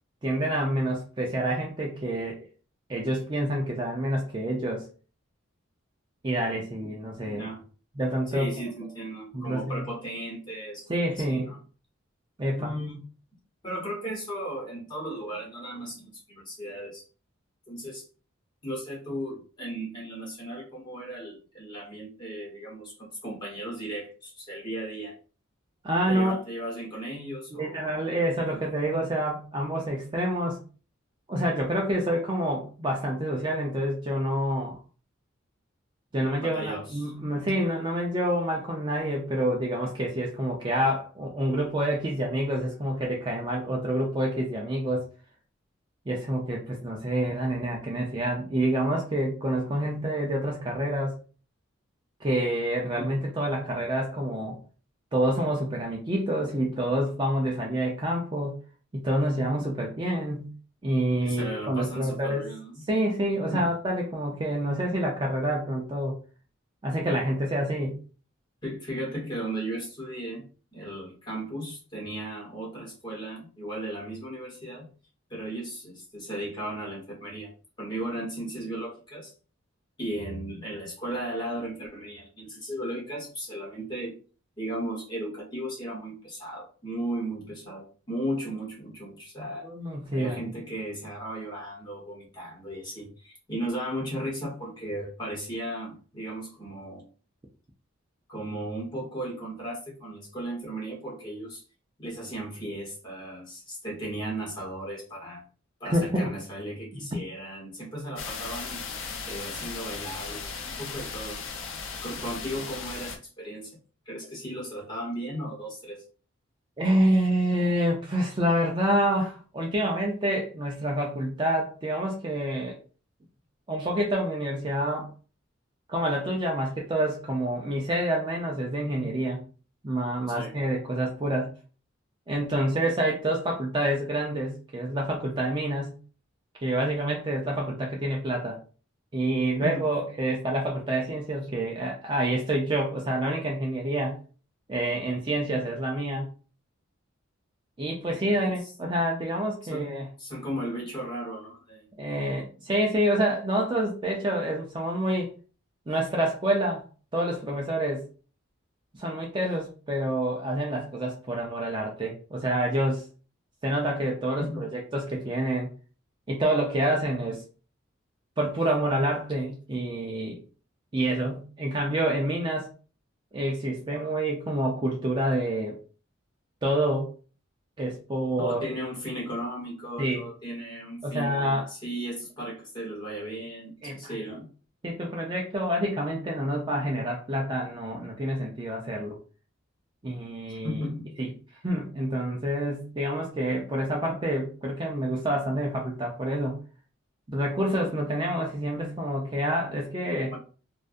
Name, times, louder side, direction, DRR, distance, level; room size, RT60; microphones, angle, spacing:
voice 1, 0.2-2.4 2.9-4.9 6.2-7.4 8.0-8.5 9.3-9.8 10.9-11.5 12.4-12.7 25.8-26.3 27.5-30.6 31.3-34.8 36.1-45.1 46.1-51.2 52.2-54.6 55.1-58.6 58.9-60.5 60.8-62.5 62.9-66.2 66.8-68.0 89.6-90.4 105.8-106.3 106.9-107.2 116.8-122.8 123.7-125.1 125.9-129.4 129.8-131.5 132.3-136.0 136.6-138.6 139.1-144.2 144.7-146.3 147.8-150.1 152.0-155.3 155.9-156.9 157.1-158.0 159.0-163.0 163.6-165.7 166.3-167.4 168.4-170.4 170.9-172.7 173.3-175.8 176.6-177.1 177.8-178.6 180.0-180.2 181.0-181.7 183.8-184.2 184.8-189.2 190.0-190.8 191.2-191.3 191.6-196.6 197.3-200.3, right 1 dB, 25° right, -1 dB, 0.4 m, -27 dB
voice 2, 7.2-7.6 8.3-10.9 11.2-11.6 12.5-13.0 13.6-17.0 17.7-18.0 18.6-25.1 26.1-27.9 28.5-28.6 36.4-37.1 53.0-53.1 59.6-59.7 61.2-62.7 63.5-63.7 68.6-70.4 70.7-74.8 75.3-77.5 77.8-79.3 80.0-84.1 84.6-89.7 90.1-97.0 98.3-101.6 102.0-105.4 105.8-108.8 109.3-111.4 112.0-113.7 114.1-116.0 130.4-130.5 139.6-139.8 149.7-149.9 150.2-151.9 164.4-164.7 178.4-184.5 190.5-191.1 200.3-200.4, right 1 dB, 20° left, -3 dB, 1.0 m, -36 dB
sound 1, 108.2-113.2, left 5 dB, 75° left, 0.5 m, -37 dB
2.6 x 2.2 x 2.4 m, 0.37 s
head